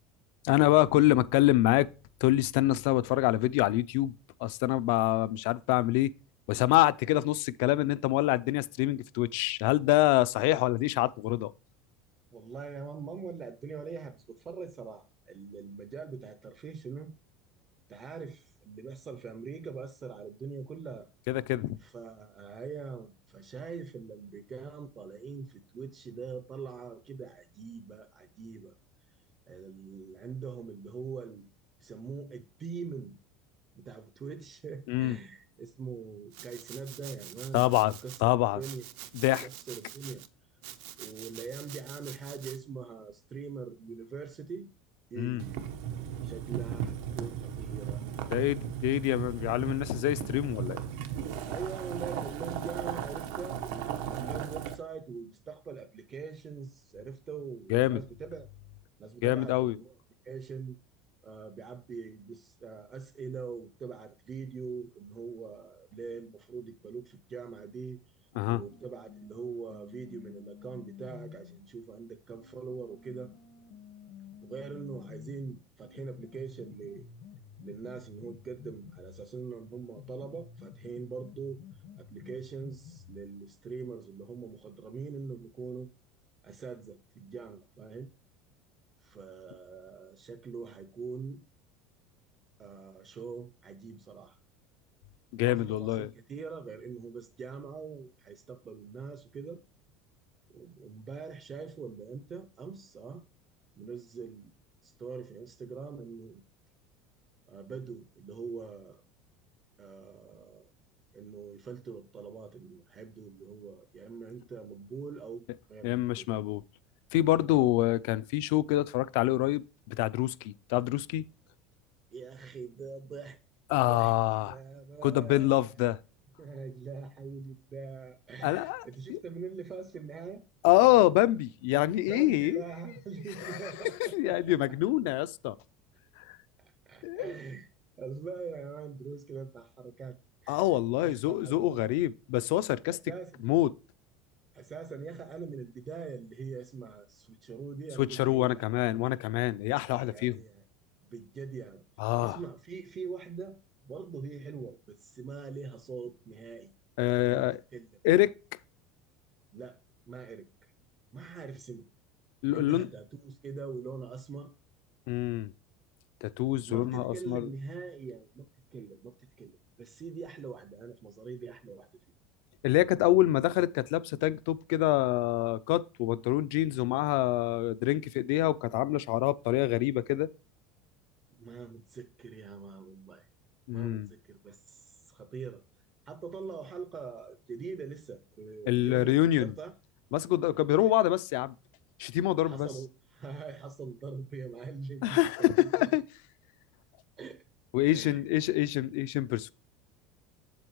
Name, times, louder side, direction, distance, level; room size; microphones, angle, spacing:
voice 1, 0.4-1.9 2.2-4.1 4.4-6.1 6.5-11.5 21.3-21.8 34.9-35.2 37.5-37.9 38.2-38.6 39.1-39.5 45.2-45.4 48.3-50.8 57.7-58.0 59.2-59.8 68.4-68.6 95.3-96.1 115.8-116.6 117.1-121.2 123.7-124.6 125.0-126.0 128.4-129.2 130.6-132.6 133.4-133.7 134.0-135.6 136.2-136.4 137.0-137.3 140.5-143.0 143.4-143.7 148.0-150.4 152.0-152.4 157.0-157.6 158.0-158.3 162.4-162.9 165.1-165.5 166.2-167.5 172.6-180.3 183.7-184.1 188.7-189.5 190.1-191.5 192.0-192.7 195.0-196.0 197.7-199.5, left 16 dB, 70° left, 0.4 m, -26 dB
voice 2, 12.3-17.1 17.9-21.1 21.8-28.7 29.1-29.2 29.5-31.5 31.8-33.2 33.7-37.7 38.0-38.9 39.4-40.3 41.0-44.7 45.1-48.0 48.3-48.5 51.4-58.5 59.0-60.0 60.2-60.8 61.2-68.0 68.5-73.3 74.4-77.1 77.6-85.9 86.4-88.1 89.0-91.4 92.6-94.4 95.4-99.6 100.5-103.2 103.8-104.5 104.8-106.4 107.5-109.0 109.8-110.7 111.1-116.3 117.5-117.7 122.1-123.4 123.8-124.1 124.4-125.7 126.4-130.4 132.1-134.8 136.6-137.7 138.0-140.2 140.4-140.7 141.0-141.9 142.9-143.5 144.5-148.6 148.9-149.0 149.8-150.6 151.0-151.8 152.2-153.6 153.9-156.7 157.3-157.5 157.7-157.9 159.5-159.8 160.1-160.7 161.1-161.9 162.5-164.5 166.7-171.9 181.3-183.3 183.7-185.6 186.1-189.7 190.8-190.9 192.4-196.0 197.2-197.4 197.9-198.2, right 5 dB, 25° right, 0.5 m, -43 dB
Domestic sounds home sounds, 36.3-38.2 38.6-40.3 40.6-42.6, right 13 dB, 70° right, 0.6 m, -47 dB
Boiling, 45.4-54.7, right 9 dB, 85° right, 1.0 m, -36 dB
sound 1, 68.3-71.6 72.3-79.3 79.8-83.3, left 8 dB, 85° left, 1.2 m, -50 dB
7.9 x 7.8 x 3.0 m
cardioid pair, 165°, 0 cm